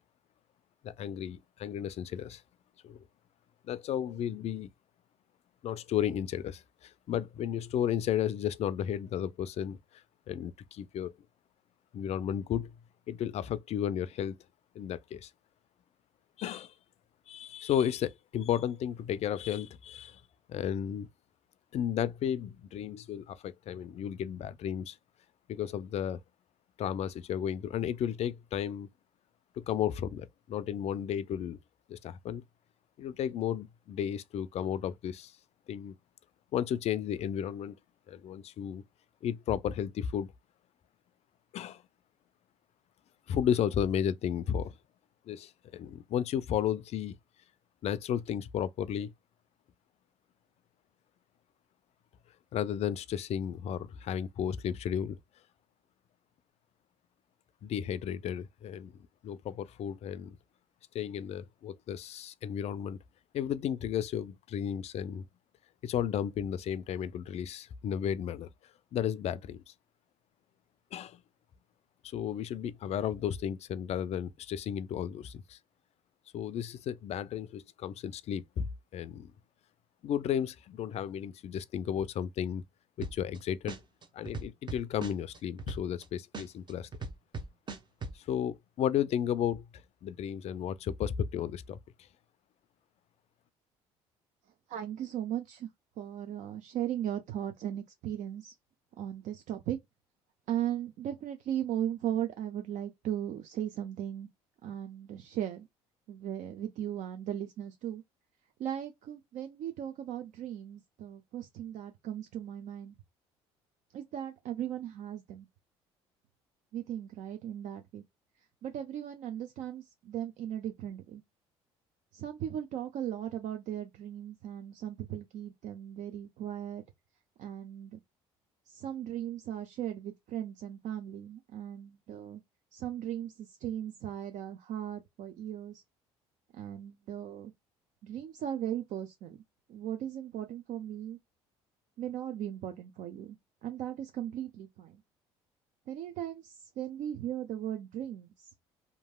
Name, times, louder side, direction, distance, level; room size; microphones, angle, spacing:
voice 1, 0.8-2.4 2.8-3.0 3.7-4.7 5.6-9.8 10.3-11.1 11.9-12.7 13.1-14.3 14.7-15.3 16.4-16.7 17.3-20.2 20.5-21.1 21.7-25.0 25.5-26.2 26.8-28.9 29.6-31.6 31.9-32.4 33.0-35.4 35.7-35.9 36.5-37.7 38.1-38.8 39.2-40.3 41.5-41.8 43.3-44.7 45.3-47.2 47.8-49.1 52.5-55.2 57.6-58.9 59.2-60.4 60.9-63.0 63.3-65.3 65.8-68.5 68.9-69.6 70.9-71.2 72.0-75.6 76.3-79.3 80.0-82.6 83.0-83.8 84.1-86.9 88.1-91.8, left 9 dB, 50° left, 0.4 m, -33 dB
sound 1, 83.0-83.4 83.7-86.0 86.3-88.1, right 3 dB, 35° right, 0.9 m, -38 dB
voice 2, 94.7-95.7 96.0-98.5 99.0-99.8 100.5-104.3 104.6-105.7 106.1-108.0 108.6-113.0 113.9-115.5 116.7-118.0 118.6-121.2 122.1-126.8 127.4-128.0 128.7-132.4 132.7-135.8 136.5-137.5 138.0-139.4 139.7-141.2 142.0-143.4 143.6-145.0 145.9-148.5, right 10 dB, 60° right, 0.6 m, -37 dB
3.0 x 2.6 x 2.2 m
hypercardioid pair, 70°, 14 cm